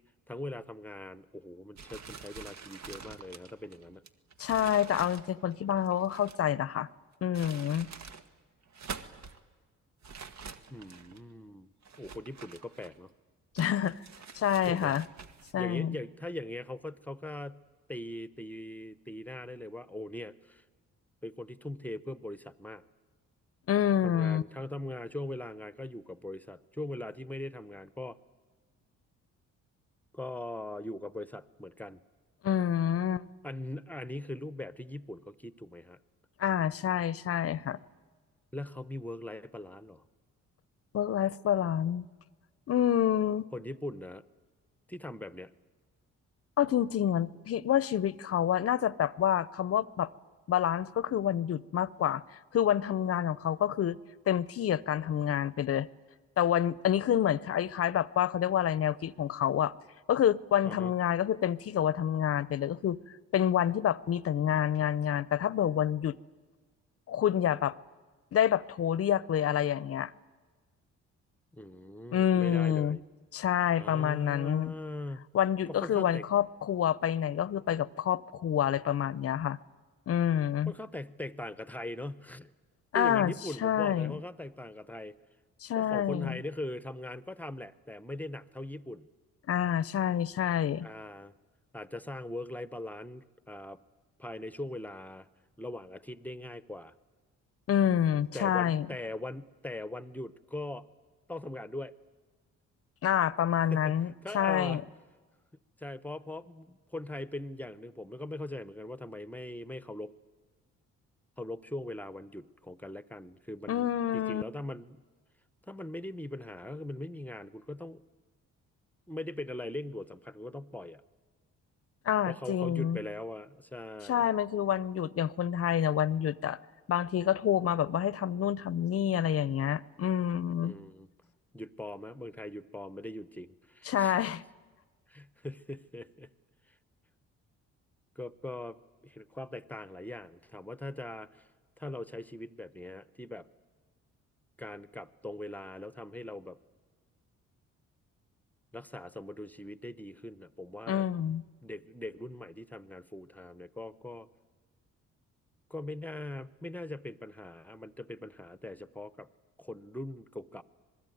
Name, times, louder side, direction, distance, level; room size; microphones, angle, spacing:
voice 1, 0.3-4.0 10.7-11.7 12.0-13.1 14.7-15.0 15.6-17.6 17.9-20.6 21.2-22.8 24.0-28.2 30.1-32.0 33.4-36.0 38.5-40.0 43.5-44.2 44.9-45.5 60.6-60.9 71.5-73.0 73.8-75.2 75.7-76.3 80.7-82.5 82.9-85.2 85.7-89.1 90.8-91.3 91.7-93.8 94.2-95.3 95.6-96.9 98.3-100.9 101.3-101.9 103.7-104.8 105.8-110.1 111.4-115.0 115.7-118.0 119.1-121.0 122.3-124.3 130.6-131.1 131.5-134.3 135.1-136.3 138.2-138.8 139.0-141.5 141.8-143.5 144.6-146.6 148.7-151.1 151.6-154.3 155.7-159.3 159.6-160.6, left 1 dB, 5° left, 0.8 m, -41 dB
sound 1, 1.7-6.5 7.1-8.3 8.6-9.4 10.0-11.2 11.8-13.1 13.6-15.5, right 5 dB, 65° right, 1.6 m, -47 dB
voice 2, 4.4-6.9 7.2-7.9 13.5-14.0 14.3-15.0 15.5-16.0 23.7-24.4 32.4-33.3 36.4-37.8 40.9-42.0 42.7-43.4 46.6-50.1 50.5-52.2 52.5-54.0 54.3-55.9 56.4-59.7 60.1-63.0 63.3-66.2 67.1-67.8 68.3-70.1 72.1-73.0 73.3-74.7 75.3-79.6 80.1-80.7 82.9-83.3 83.6-84.1 85.6-86.4 89.5-90.9 97.7-98.9 103.0-104.8 113.7-114.4 122.0-123.0 124.1-126.6 126.9-130.8 133.8-134.4 150.9-151.4, left 10 dB, 50° left, 0.7 m, -28 dB
26.0 x 21.0 x 9.3 m
cardioid pair, 90°, 30 cm